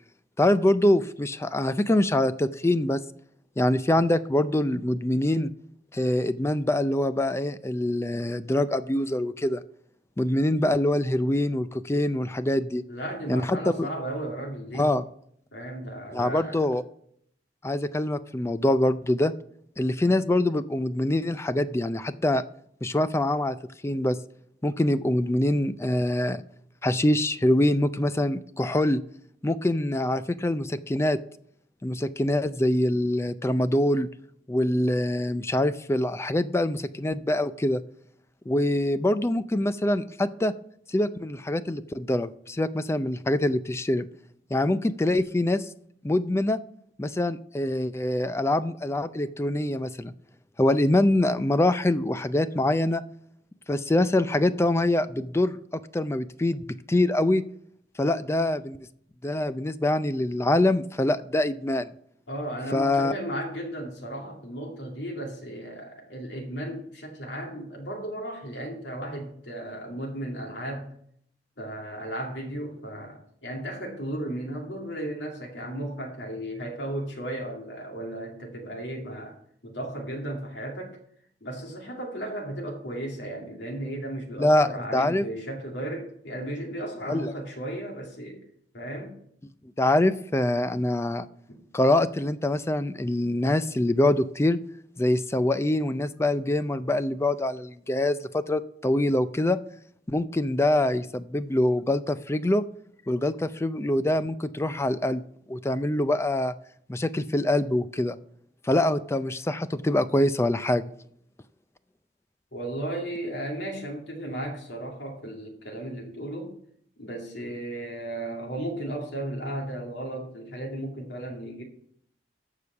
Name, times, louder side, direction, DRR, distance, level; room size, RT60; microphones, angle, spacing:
voice 1, 0.4-3.0 3.6-5.5 5.9-9.6 10.2-12.8 13.3-13.9 14.7-15.0 16.1-16.8 17.6-19.3 19.8-22.4 22.8-23.6 23.8-24.2 24.6-26.4 26.8-29.0 29.4-31.2 31.8-34.1 34.5-37.8 38.5-40.5 40.9-44.1 44.5-45.7 46.0-46.6 47.0-50.1 50.6-53.0 53.7-57.4 58.0-58.8 59.2-61.9 62.7-63.1 84.4-85.3 87.1-87.3 89.8-91.3 91.7-94.6 95.0-99.6 100.1-102.6 103.1-105.2 105.5-106.5 106.9-108.2 108.6-110.8, left 1 dB, 15° left, 13 dB, 0.4 m, -24 dB
voice 2, 12.9-14.9 15.5-16.7 62.3-70.9 71.6-79.4 79.6-81.0 81.4-88.4 88.7-89.2 112.5-116.6 117.0-121.6, right 1 dB, 80° left, 0 dB, 2.4 m, -35 dB
14.0 x 5.0 x 6.9 m, 0.67 s
head